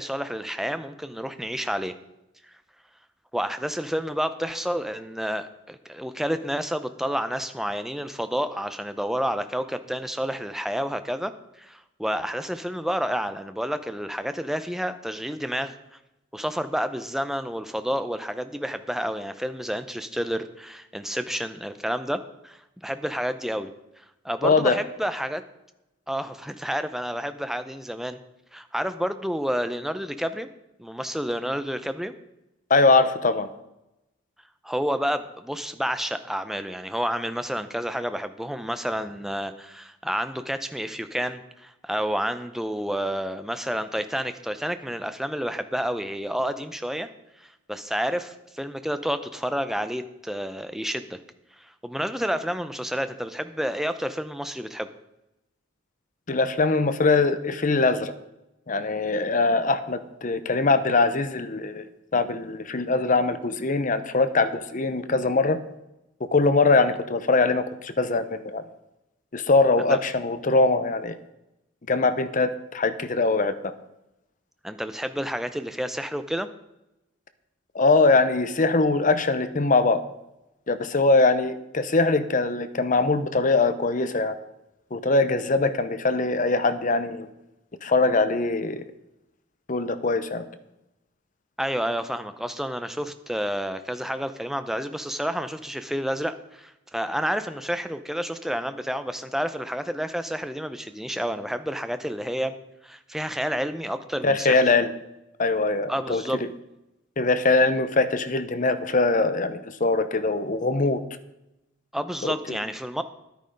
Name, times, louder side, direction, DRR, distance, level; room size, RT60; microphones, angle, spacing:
voice 1, 0.0-1.9 3.3-15.7 16.3-23.7 24.2-25.4 26.1-28.2 28.5-30.5 30.8-32.1 34.6-47.1 47.4-51.2 51.6-54.9 69.9-70.0 74.6-76.5 91.6-102.5 102.8-104.6 105.9-106.4 111.9-113.0, equal, ahead, 10 dB, 0.5 m, -30 dB
voice 2, 24.4-24.8 32.7-33.5 56.3-58.1 58.7-61.8 62.1-65.6 66.3-68.6 69.3-71.1 71.9-73.5 77.7-80.0 80.7-84.3 84.9-87.3 87.8-88.8 89.7-90.5 104.2-104.9 105.4-106.2 107.2-111.0 112.2-112.6, left 3 dB, 40° left, 11 dB, 0.7 m, -22 dB
11.0 x 9.2 x 5.2 m, 0.90 s
head